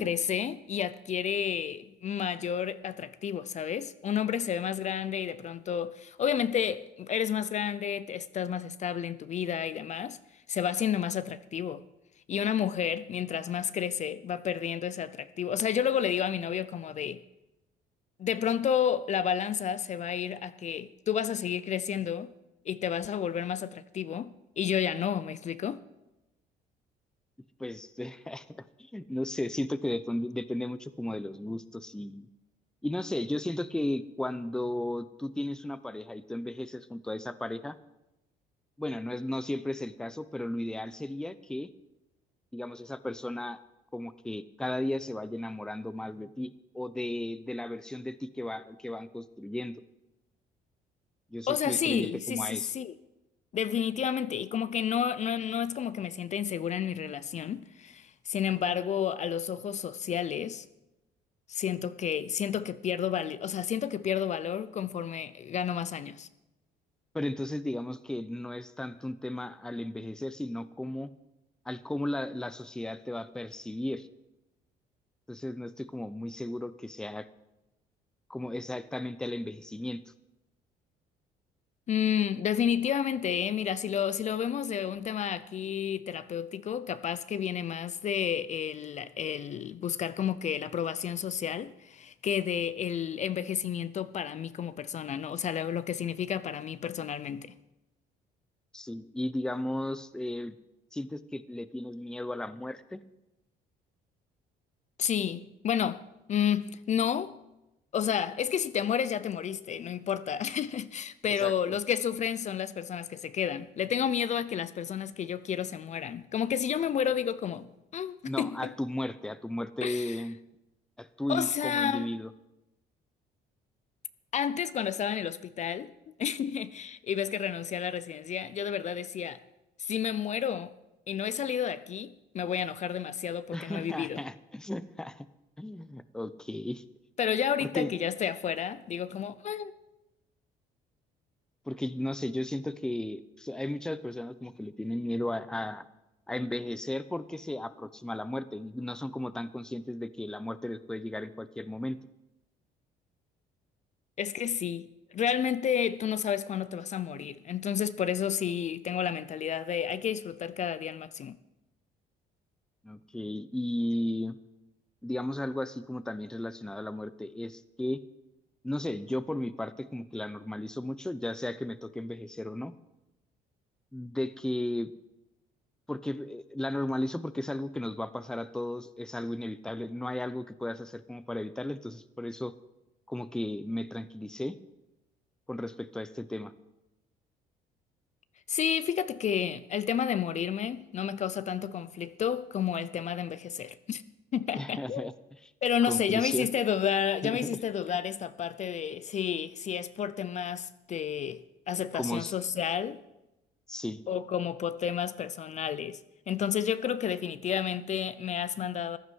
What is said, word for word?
crece y adquiere mayor atractivo, ¿sabes? Un hombre se ve más grande y de pronto, obviamente eres más grande, estás más estable en tu vida y demás, se va haciendo más atractivo. Y una mujer, mientras más crece, va perdiendo ese atractivo. O sea, yo luego le digo a mi novio como de, de pronto la balanza se va a ir a que tú vas a seguir creciendo y te vas a volver más atractivo y yo ya no, ¿me explico? Pues no sé, siento que depende, depende mucho como de los gustos y, y no sé, yo siento que cuando tú tienes una pareja y tú envejeces junto a esa pareja, bueno, no es, no siempre es el caso, pero lo ideal sería que, digamos, esa persona como que cada día se vaya enamorando más de ti o de, de la versión de ti que, va, que van construyendo. Yo O soy sea, fiel sí, creyente sí, como a sí, eso. sí, definitivamente. Y como que no, no, no es como que me sienta insegura en mi relación. Sin embargo, a los ojos sociales, siento que, siento que pierdo valor, o sea, siento que pierdo valor conforme gano más años. Pero entonces digamos que no es tanto un tema al envejecer, sino como al cómo la, la sociedad te va a percibir. Entonces no estoy como muy seguro que sea como exactamente al envejecimiento. Mm, definitivamente, ¿eh? Mira, si lo, si lo vemos de un tema aquí terapéutico, capaz que viene más de el, el buscar como que la aprobación social que de el envejecimiento para mí como persona, ¿no? O sea, lo, lo que significa para mí personalmente. Sí, y digamos, eh, ¿sientes que le tienes miedo a la muerte? Sí, bueno, mm, no, o sea, es que si te mueres ya te moriste, no importa, pero Exacto. los que sufren son las personas que se quedan. Le tengo miedo a que las personas que yo quiero se mueran. Como que si yo me muero digo como, "Mm". No, a tu muerte, a tu muerte, a tú O in- como sea, individuo. antes cuando estaba en el hospital y ves que renuncié a la residencia, yo de verdad decía, si me muero y no he salido de aquí, me voy a enojar demasiado porque no he vivido. Ok, Pero ya ahorita que ya porque, estoy afuera, digo como, "Ah". porque no sé, yo siento que pues, hay muchas personas como que le tienen miedo a, a, a envejecer porque se aproxima la muerte y no son como tan conscientes de que la muerte les puede llegar en cualquier momento. Es que sí, realmente tú no sabes cuándo te vas a morir. Entonces por eso sí tengo la mentalidad de hay que disfrutar cada día al máximo. Ok, y digamos algo así como también relacionado a la muerte, es que, no sé, yo por mi parte como que la normalizo mucho, ya sea que me toque envejecer o no, de que, porque eh, la normalizo porque es algo que nos va a pasar a todos, es algo inevitable, no hay algo que puedas hacer como para evitarlo, entonces por eso como que me tranquilicé con respecto a este tema. Sí, fíjate que el tema de morirme no me causa tanto conflicto como el tema de envejecer. Pero no sé, ya me Conclusión. hiciste dudar, ya me hiciste dudar esta parte de si, si es por temas de Como, aceptación s- social sí. o como por temas personales. Entonces yo creo que definitivamente me has mandado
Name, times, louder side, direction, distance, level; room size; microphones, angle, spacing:
voice 1, 0.0-10.2 10.5-11.8 12.3-17.2 18.2-22.3 22.7-25.8 51.5-52.9 53.5-60.6 61.5-66.3 81.9-97.5 105.0-107.4 107.9-118.7 119.8-120.2 121.3-122.1 124.3-125.9 126.2-129.4 129.8-130.7 131.1-134.2 137.2-139.7 154.2-161.4 188.5-194.0 194.3-195.1 195.6-203.0 204.1-206.0 206.3-209.0, left 9 dB, 45° left, 0.6 m, -31 dB
voice 2, 27.6-32.3 32.8-37.8 38.8-41.7 42.5-43.6 43.9-49.8 51.3-52.7 67.1-71.1 71.7-74.1 75.3-77.3 78.3-80.0 98.7-100.6 100.9-103.0 111.3-111.5 118.2-120.4 121.0-122.3 133.5-135.3 135.6-136.8 137.6-137.9 141.7-145.8 146.3-152.0 162.8-164.4 165.0-168.0 168.6-172.7 173.9-174.9 175.9-182.5 183.1-184.6 185.5-186.5 194.6-195.1 195.9-196.5 197.2-197.6 197.9-198.0 201.9-202.3 203.7-204.0, left 1 dB, 5° left, 0.6 m, -35 dB
15.0 x 11.0 x 6.2 m
cardioid pair, 110°, 17 cm